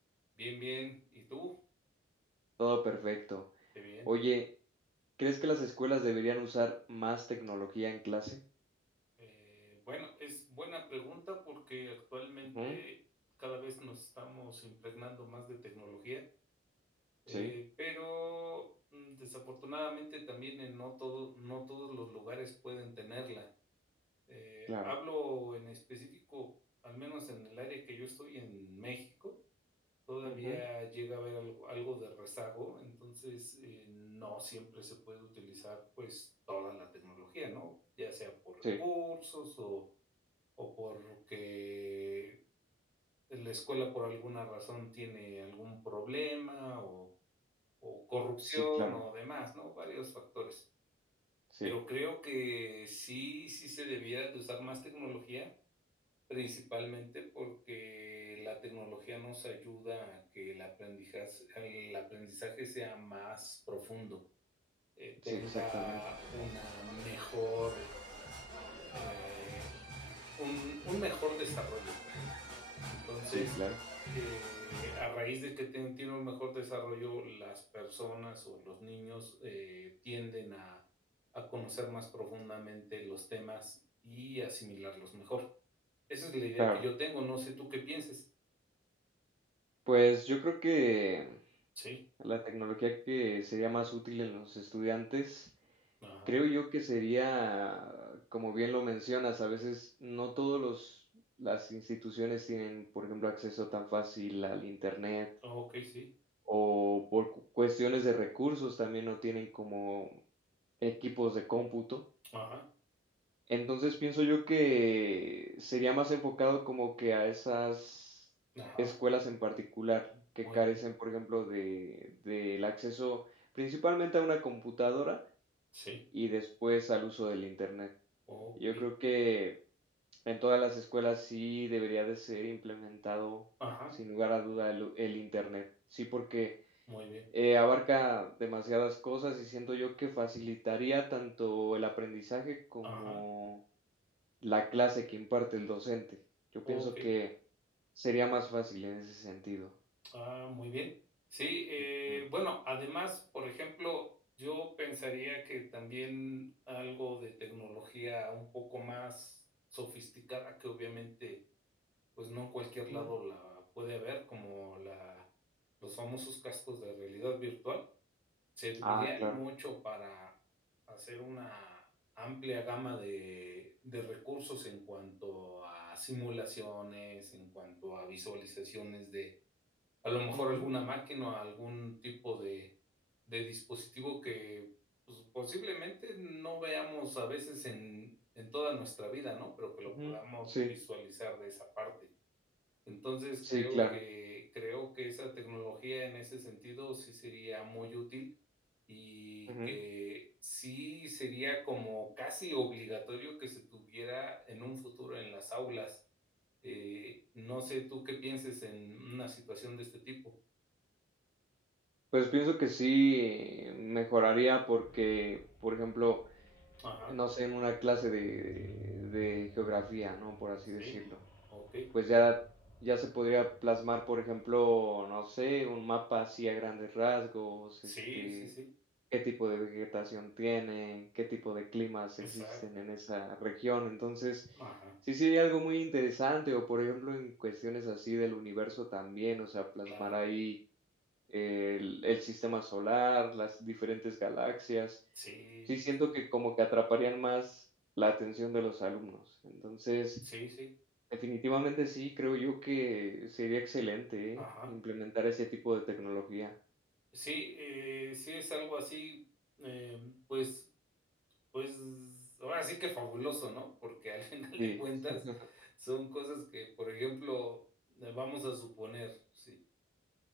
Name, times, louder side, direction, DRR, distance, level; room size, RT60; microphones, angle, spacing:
voice 1, 0.4-1.6 3.7-4.1 9.2-13.0 13.4-16.2 17.3-18.7 18.9-23.5 24.3-26.5 26.8-29.3 30.1-39.8 40.6-42.3 43.3-47.1 47.8-50.6 51.6-55.5 56.3-64.2 65.0-67.9 68.9-69.7 70.4-72.3 72.9-73.5 74.1-80.8 81.3-83.7 84.0-85.4 86.1-88.2 91.8-92.0 96.0-96.4 105.4-106.1 112.3-112.6 118.5-118.9 120.4-120.6 125.7-126.0 128.3-128.8 133.6-134.0 136.9-137.3 142.8-143.2 146.6-147.1 150.1-150.9 151.3-154.1 154.4-159.4 159.7-161.4 162.2-165.2 165.8-167.8 168.6-170.3 170.9-171.8 172.2-179.3 180.0-182.7 183.3-184.6 185.1-191.9 192.9-198.3 198.9-206.0 206.6-210.2 216.8-217.2 220.7-221.0 221.5-221.9 227.8-228.7 232.2-232.6 234.6-235.0 239.8-240.2 245.2-245.7 250.2-250.7 254.4-254.7 257.1-259.2 259.6-260.6 261.5-267.6 267.9-269.5, equal, 10° right, -3 dB, 2.6 m, -43 dB
voice 2, 2.6-3.4 4.1-4.4 5.2-8.4 12.6-12.8 17.3-17.5 24.7-24.9 30.2-30.6 38.6-38.8 48.8-49.0 51.5-51.7 65.2-66.0 73.3-73.7 86.6-86.8 89.9-91.4 92.2-95.5 96.3-101.0 101.4-105.3 106.5-110.1 110.8-112.0 113.5-118.3 118.8-120.0 120.4-122.0 122.2-125.2 126.1-127.9 128.6-129.5 130.3-133.4 134.0-135.6 135.9-136.5 137.3-143.6 144.4-146.0 146.5-147.3 148.0-149.7 152.1-152.2 162.9-163.1 168.8-169.4 180.3-180.4 190.0-190.1 190.5-190.7 193.4-194.0 199.5-199.7 212.1-216.2 217.1-221.0 221.9-222.4 222.8-228.5 229.1-234.7 235.0-240.6 241.3-245.0 245.7-247.6 248.0-250.2 251.2-256.5 264.6-264.8 265.2-265.3, right 2 dB, 30° right, 5 dB, 0.6 m, -34 dB
sound 1, 65.4-75.0, right 1 dB, 65° right, 3.6 m, -47 dB
sound 2, 214.8-224.7, right 1 dB, 15° left, 1.3 m, -54 dB
6.8 x 6.0 x 2.6 m, 0.37 s
head